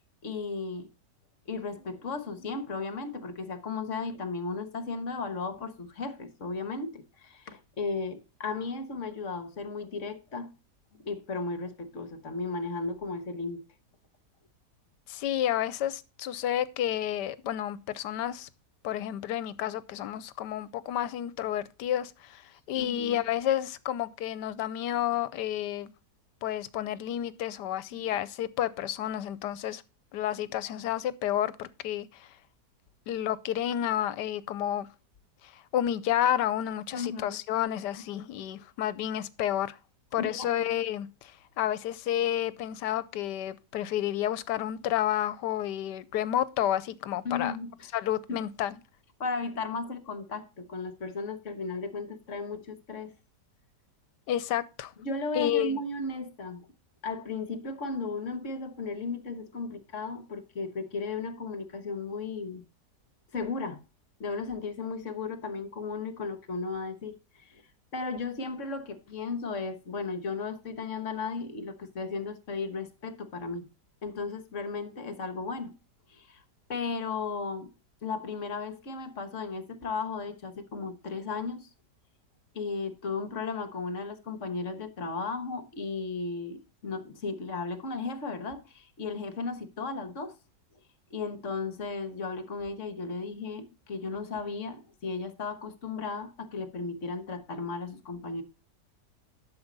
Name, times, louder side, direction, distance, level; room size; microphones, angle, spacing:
voice 1, 0.2-0.9 1.5-10.5 11.0-13.6 22.8-23.2 27.9-28.1 36.9-37.4 38.1-38.3 40.2-40.5 47.2-47.7 48.3-48.5 49.2-53.1 55.0-56.7 57.0-62.6 63.3-63.8 64.2-67.2 67.5-67.6 67.9-73.7 74.0-75.7 76.1-76.4 76.7-77.7 78.0-81.7 82.5-90.4 91.1-98.4, left 4 dB, 50° left, 1.4 m, -35 dB
voice 2, 15.1-18.5 18.8-25.9 26.4-29.8 30.1-32.3 33.1-34.9 35.4-39.8 40.1-47.5 47.9-48.7 54.3-54.9 55.3-55.8, left 11 dB, 85° left, 1.3 m, -30 dB
11.5 x 6.8 x 4.0 m
omnidirectional pair, 1.8 m